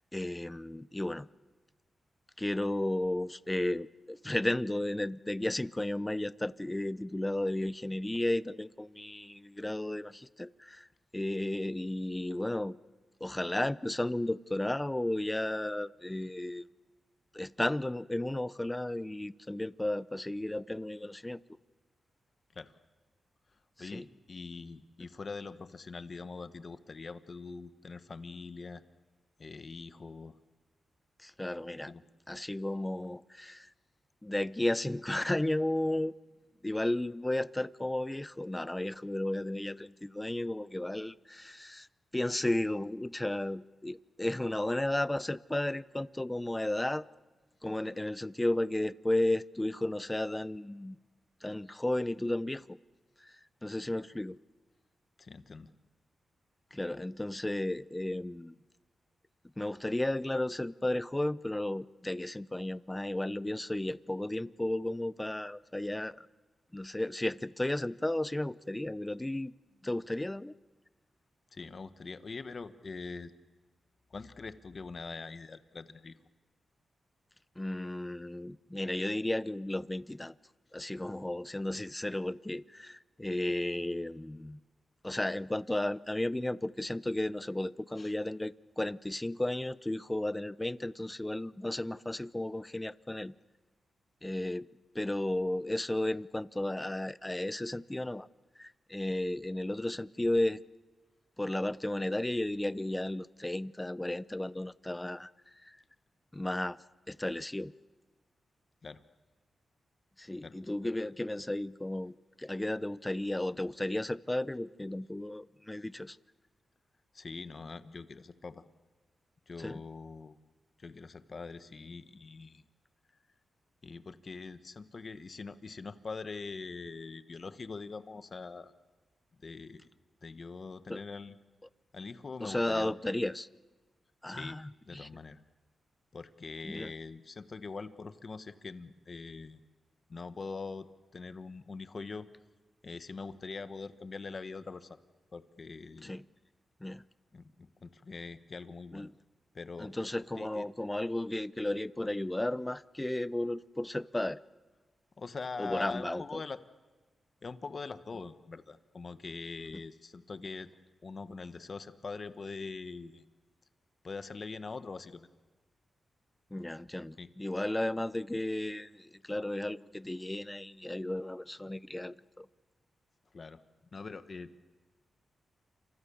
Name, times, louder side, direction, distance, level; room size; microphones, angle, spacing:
voice 1, 0.1-1.3 2.4-10.9 11.1-12.8 13.2-16.7 17.3-21.4 23.8-24.1 31.2-31.9 32.3-33.7 34.2-36.1 36.6-41.9 42.1-47.0 47.6-51.0 51.4-52.8 53.2-54.4 56.7-58.5 59.6-66.3 66.7-69.5 69.8-70.5 77.6-80.3 80.7-84.6 85.0-93.3 94.2-94.7 94.9-98.3 98.6-100.6 101.4-105.3 105.6-105.8 106.3-106.8 107.1-107.7 110.2-116.2 119.6-119.8 130.9-131.0 132.4-133.5 134.2-135.1 136.6-136.9 146.0-146.2 146.8-147.0 148.9-149.1 149.8-154.4 155.6-156.4 166.5-172.5, left 1 dB, 15° left, 0.7 m, -34 dB
voice 2, 23.8-28.8 29.4-30.3 31.8-32.0 55.2-55.7 71.5-73.3 74.1-76.1 88.0-88.1 108.8-109.0 110.4-110.6 117.1-118.6 119.5-120.4 120.8-122.6 123.8-128.7 129.4-129.8 130.2-131.4 131.9-132.9 134.3-134.6 134.8-135.4 136.1-139.6 140.1-140.9 141.1-142.3 142.8-145.0 145.3-146.1 147.3-149.1 149.5-149.9 150.4-150.7 155.2-156.6 157.4-160.7 161.0-163.3 164.0-165.3 167.2-167.3 173.3-173.6 173.9-174.6, left 4 dB, 50° left, 1.4 m, -43 dB
28.5 x 25.5 x 7.1 m
cardioid pair, 55°, 0 cm